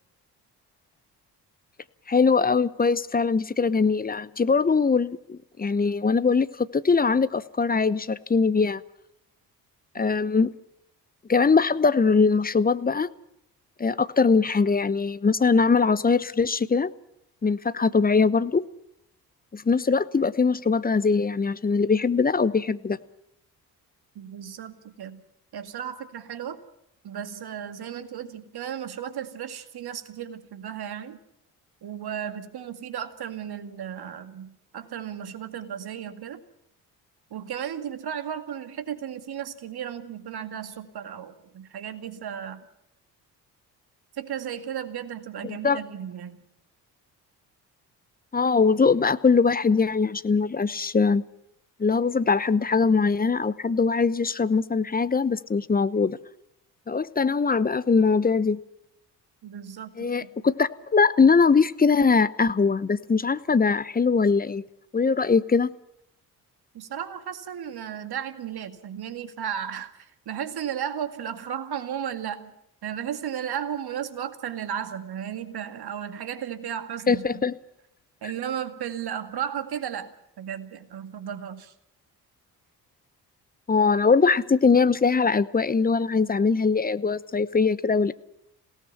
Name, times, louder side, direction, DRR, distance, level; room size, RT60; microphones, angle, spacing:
voice 1, 2.1-8.8 9.9-10.5 11.3-13.1 13.8-16.9 17.4-18.6 19.5-23.0 45.4-45.8 48.3-51.2 51.8-56.2 56.9-58.6 60.0-64.6 64.9-65.7 77.1-77.5 78.2-78.3 83.7-88.1, left 4 dB, 20° left, 16 dB, 0.8 m, -22 dB
voice 2, 24.2-25.2 25.5-26.6 27.0-31.2 31.8-36.4 37.3-42.7 44.1-46.4 59.4-60.3 66.7-72.5 72.8-77.4 78.2-81.7, right 9 dB, 50° right, 9 dB, 2.1 m, -34 dB
27.5 x 18.0 x 6.0 m, 0.80 s
figure-of-eight pair, 45°, 48 cm